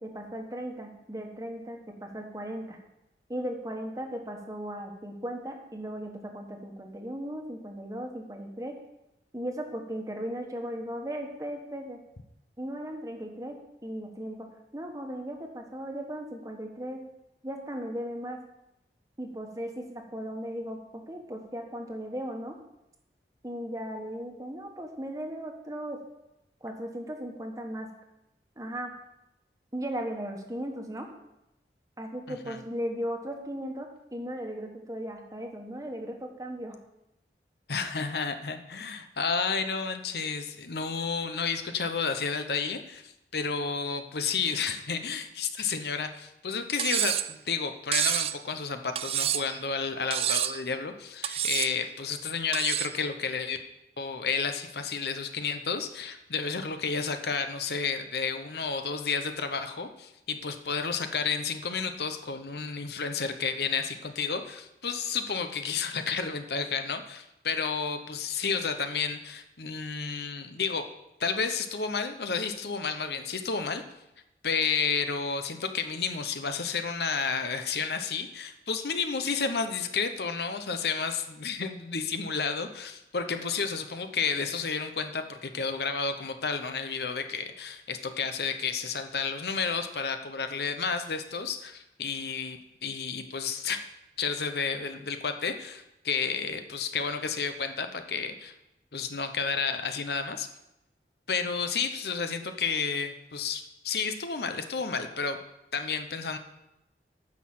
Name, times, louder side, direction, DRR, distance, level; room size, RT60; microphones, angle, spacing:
voice 1, 0.0-2.8 3.3-8.8 9.3-12.0 12.6-13.6 13.8-14.5 14.7-17.0 17.4-18.4 19.2-22.6 23.4-26.0 26.6-27.9 28.6-28.9 29.7-31.1 32.0-36.8, equal, 20° right, 3 dB, 1.3 m, -37 dB
voice 2, 32.3-32.6 37.7-53.6 54.0-70.8 71.2-73.8 74.4-93.8 94.2-98.5 98.9-100.5 101.3-105.4 105.7-106.4, left 5 dB, 65° left, 8 dB, 0.9 m, -31 dB
Cutlery silverware, 46.8-47.3 47.9-48.4 49.0-49.6 50.1-50.6 51.2-51.7 52.5-53.0, right 11 dB, 35° right, 0.3 m, -28 dB
9.7 x 6.5 x 7.6 m, 0.89 s
head